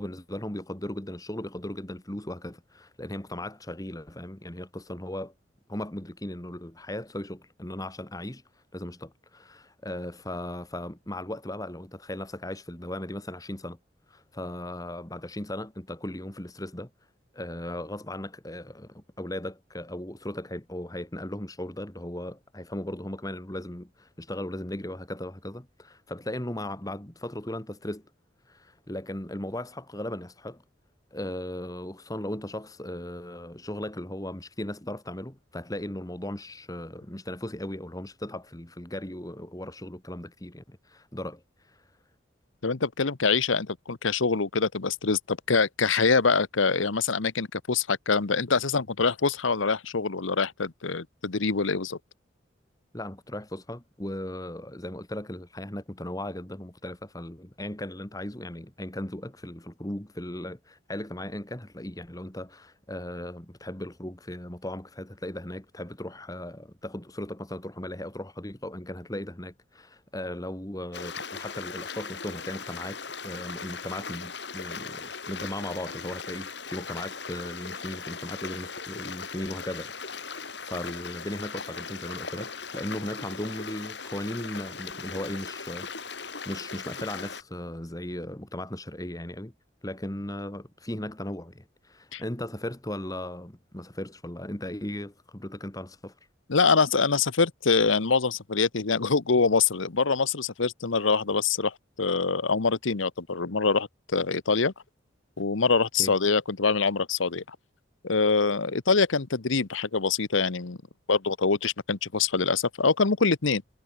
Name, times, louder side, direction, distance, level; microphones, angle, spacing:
voice 1, 0.0-5.3 5.7-8.4 8.7-13.8 14.1-16.9 17.3-28.0 28.5-30.6 31.1-41.8 52.9-73.0 73.2-79.9 80.2-89.5 89.8-96.1 106.0-106.1, left 1 dB, 20° left, 2.0 m, -37 dB
voice 2, 42.6-52.0 92.1-92.2 96.5-104.7 105.4-107.4 108.0-110.8 111.1-113.6, left 4 dB, 85° left, 1.1 m, -25 dB
Stream, 70.9-87.4, left 5 dB, 60° left, 6.5 m, -38 dB
head